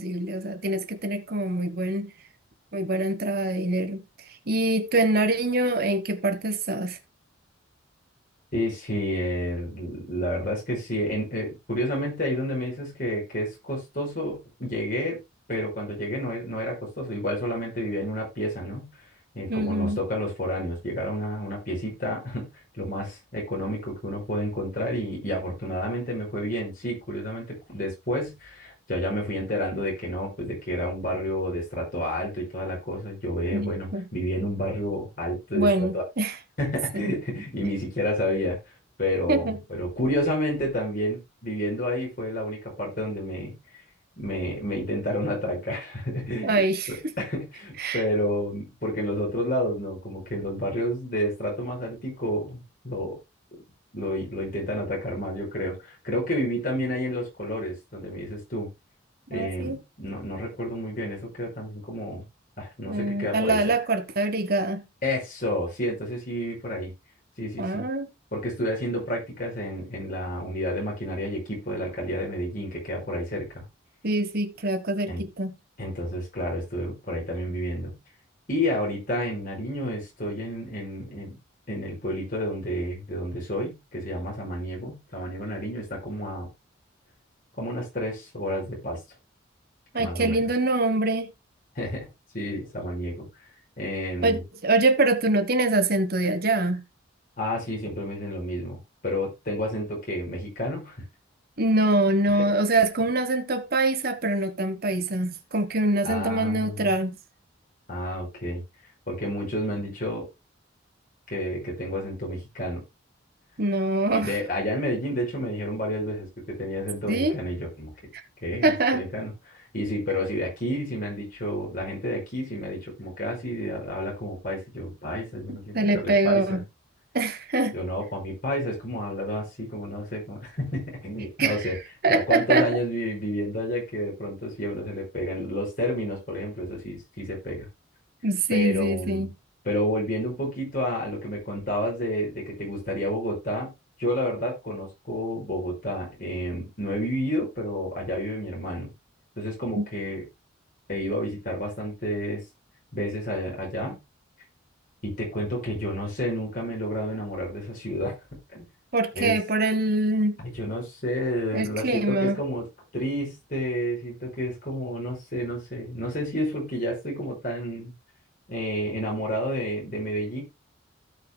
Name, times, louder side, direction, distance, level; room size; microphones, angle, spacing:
voice 1, 0.0-2.1 2.7-4.0 4.5-7.0 19.5-20.0 33.5-34.0 35.5-36.3 36.9-37.1 39.3-39.6 46.4-46.9 47.8-48.0 59.3-59.8 62.8-64.8 67.6-68.1 74.0-75.5 89.9-91.3 94.2-96.8 101.6-107.1 113.6-114.3 117.1-117.4 118.6-119.0 125.5-126.6 127.1-127.7 131.4-131.7 132.0-132.7 138.2-139.3 149.8-149.9 158.9-160.4 161.5-162.3, right 2 dB, 55° right, 1.3 m, -24 dB
voice 2, 8.5-15.2 15.5-19.1 19.3-36.0 36.6-38.6 39.0-43.6 44.2-46.6 46.9-53.2 53.9-58.7 59.3-62.2 62.6-63.7 65.0-66.9 67.4-67.9 68.3-73.6 75.1-75.3 75.8-78.0 78.5-81.4 81.7-86.5 87.6-89.0 90.0-90.5 91.7-92.1 92.3-93.3 93.8-94.4 97.4-101.0 102.3-102.5 106.0-106.9 107.9-108.6 109.1-110.3 111.3-112.8 114.1-117.9 118.4-126.6 127.7-131.7 132.1-137.7 138.5-139.3 139.6-143.7 144.0-148.9 149.4-150.2 150.9-152.4 152.9-154.0 155.0-158.2 158.5-158.6 159.1-159.3 160.4-162.6 162.9-167.9 168.5-170.4, equal, 50° left, 5.7 m, -30 dB
16.5 x 5.8 x 2.3 m
head